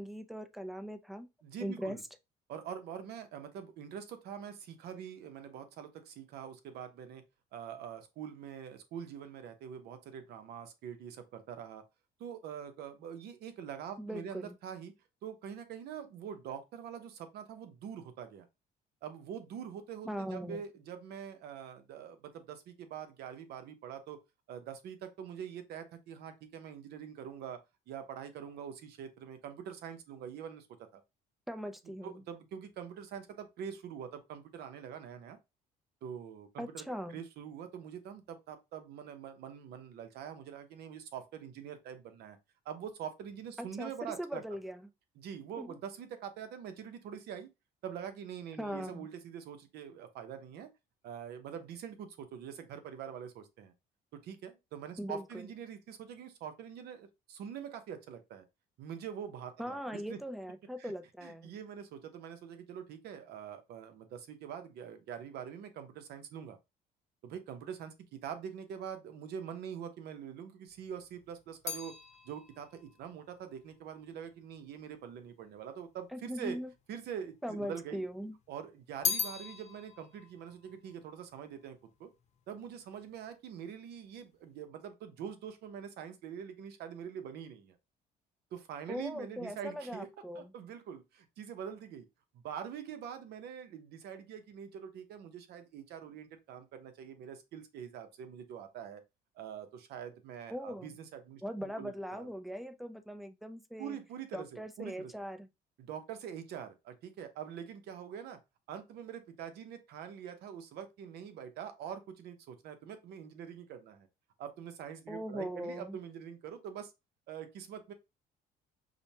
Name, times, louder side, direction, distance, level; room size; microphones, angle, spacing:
voice 1, 0.0-1.3 1.6-2.0 14.0-14.6 20.0-20.6 31.5-32.2 36.6-37.2 43.6-44.8 45.6-45.8 48.6-49.1 55.0-55.4 59.6-61.5 76.1-76.7 77.4-78.3 88.9-90.5 100.5-100.9 101.4-104.0 104.3-105.5 115.1-116.0, equal, ahead, 0.4 m, -40 dB
voice 2, 1.4-2.0 2.5-7.2 7.5-11.8 12.2-14.9 15.2-18.5 19.0-24.2 24.5-27.6 27.9-30.7 30.9-31.0 32.0-35.4 36.0-36.8 37.1-42.4 42.6-44.4 45.2-47.5 47.8-50.7 51.0-53.7 54.1-58.5 58.8-60.2 60.8-60.9 61.2-66.6 67.2-71.9 72.2-76.6 76.9-78.0 78.5-82.1 82.5-87.8 88.5-90.1 90.4-92.1 92.3-99.0 99.4-102.3 103.8-105.1 105.8-108.4 108.7-114.1 114.4-116.9 117.3-117.9, right 8 dB, 75° right, 0.8 m, -44 dB
sound 1, 70.7-75.1 75.9-76.7 77.0-78.1 78.4-82.0 82.3-82.8, left 7 dB, 45° left, 0.8 m, -40 dB
5.0 x 2.2 x 2.8 m
cardioid pair, 110°, 17 cm